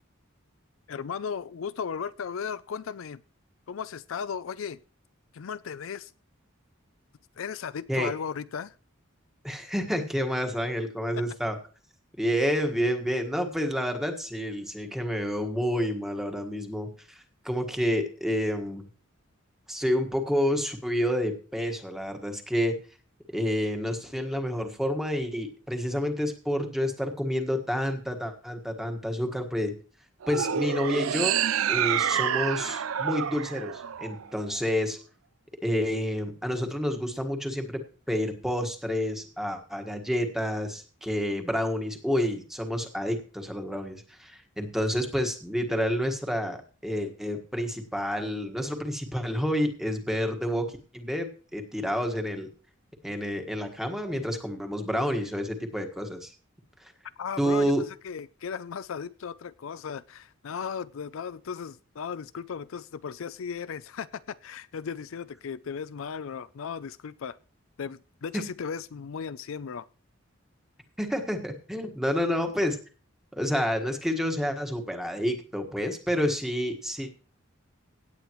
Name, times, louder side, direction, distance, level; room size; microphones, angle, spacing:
voice 1, 0.9-3.2 3.7-4.8 5.3-6.1 7.4-8.7 57.2-67.4 67.8-69.9, left 6 dB, 75° left, 0.4 m, -36 dB
voice 2, 9.4-11.6 12.2-18.9 19.7-22.8 23.3-29.8 30.3-31.4 31.7-35.0 35.6-37.8 38.1-52.5 53.0-56.3 57.4-57.8 68.3-68.5 71.0-72.8 73.3-77.1, equal, ahead, 1.5 m, -29 dB
sound 1, 30.2-34.6, right 8 dB, 85° right, 0.5 m, -28 dB
17.0 x 8.7 x 3.1 m
head